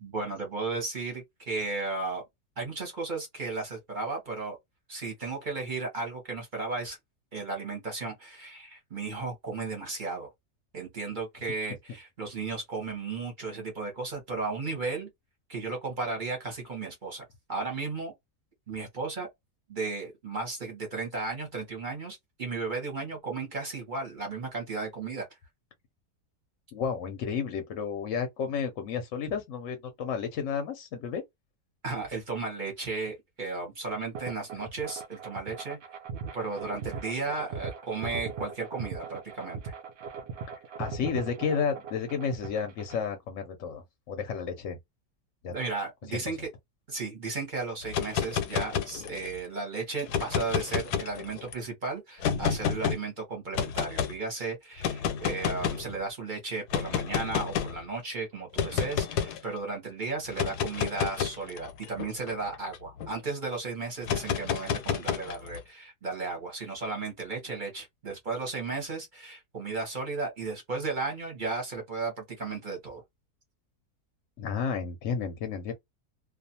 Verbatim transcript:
Bueno, te puedo decir que ah, hay muchas cosas que las esperaba, pero si tengo que elegir algo que no esperaba es eh, la alimentación. Mi hijo come demasiado. Entiendo que los niños comen mucho ese tipo de cosas, pero a un nivel que yo lo compararía casi con mi esposa. Ahora mismo, mi esposa de más de, de treinta años, treinta y un años, y mi bebé de un año comen casi igual, la misma cantidad de comida. Wow, increíble, pero ya come comidas sólidas, no, be- no toma leche nada más el bebé. Ajá, él toma leche eh, solamente en las noches, él toma leche, pero durante el día eh, come cualquier comida prácticamente. Ah, sí, ¿desde qué edad, desde qué meses ya empieza a comer de todo? ¿O deja la leche ya Mira, al cien por dicen que, ciento sí, dicen que a los seis meses ya eh, la leche pasa de ser el alimento principal a ser el alimento complementario. Dígase, eh, um, se le da su leche por la mañana o por la noche, como tú desees, pero durante el día se le da comida sólida y también se le da agua. Antes de los seis meses dicen que no es recomendable darle, darle agua, sino solamente leche, leche. Después de los seis meses, comida sólida y después del año ya se le puede dar prácticamente de todo. Ah, entiendo, entiendo, entiendo.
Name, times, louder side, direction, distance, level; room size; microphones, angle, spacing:
voice 1, 0.0-2.2 2.6-4.6 4.9-7.0 7.3-10.3 10.7-15.1 15.5-17.2 17.5-18.1 18.7-19.3 19.7-25.3 31.8-35.8 36.3-39.7 45.5-46.5 46.9-73.0, right 3 dB, 40° right, 0.8 m, -35 dB
voice 2, 26.7-31.2 34.6-34.7 40.8-44.8 45.4-45.5 46.1-46.2 74.4-75.7, left 6 dB, 65° left, 0.8 m, -32 dB
sound 1, 34.1-43.1, right 6 dB, 80° right, 0.5 m, -39 dB
sound 2, 47.8-49.4 50.0-51.5 52.2-53.0 53.5-54.1 54.8-55.9 56.7-57.8 58.6-59.4 60.3-63.1 64.0-65.6, left 8 dB, 90° left, 1.2 m, -30 dB
2.4 x 2.4 x 2.7 m
omnidirectional pair, 1.7 m